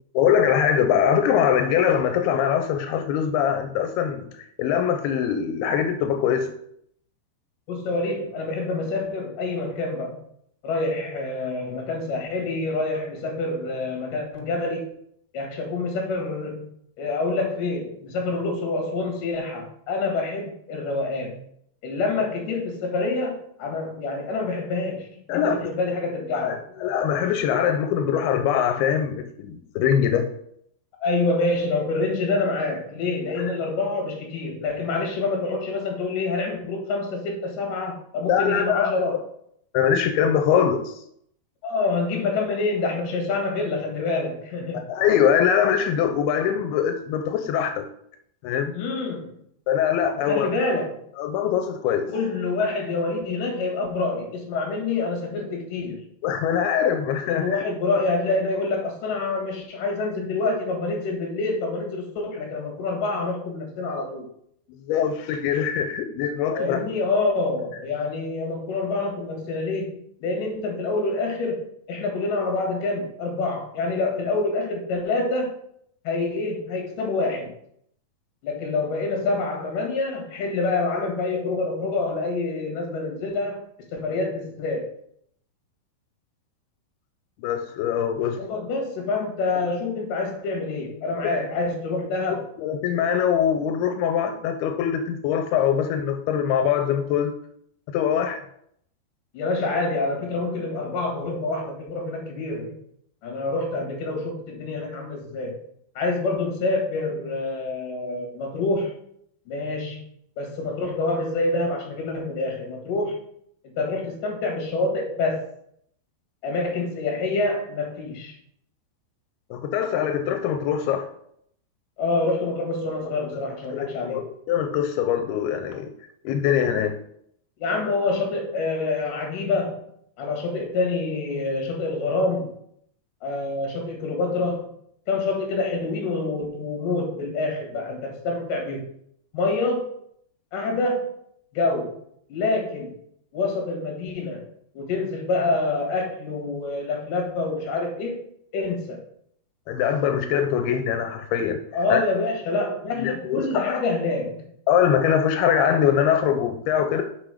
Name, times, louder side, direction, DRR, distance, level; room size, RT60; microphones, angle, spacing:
voice 1, 0.1-4.3 4.6-6.5 25.3-25.7 26.3-30.3 33.4-33.5 38.3-38.9 39.7-41.0 44.7-47.9 48.4-48.7 49.7-50.5 51.2-52.1 56.2-57.6 64.9-66.8 87.4-88.4 92.6-97.3 97.9-98.4 119.5-121.1 123.7-125.9 126.2-126.9 149.7-151.6 151.9-152.0 153.0-153.8 154.7-157.0, left 8 dB, 90° left, 6 dB, 2.6 m, -22 dB
voice 2, 7.7-10.2 10.6-14.9 15.3-16.7 17.0-21.4 21.8-26.6 31.0-39.2 41.6-44.9 48.7-49.3 50.1-51.0 52.1-56.1 57.2-64.3 66.5-75.5 76.0-77.5 78.4-83.6 83.9-84.9 88.4-92.4 99.3-102.8 103.2-105.6 106.0-108.9 109.5-110.0 110.4-113.2 113.8-115.5 116.4-118.3 122.0-124.2 127.6-129.8 130.2-132.5 133.2-134.7 135.1-138.8 139.3-139.9 140.5-141.1 141.5-142.0 142.3-142.9 143.3-144.4 144.7-148.2 148.5-149.0 151.7-154.5, left 3 dB, 65° left, 2 dB, 3.1 m, -26 dB
6.0 x 6.0 x 4.9 m, 0.69 s
omnidirectional pair, 4.4 m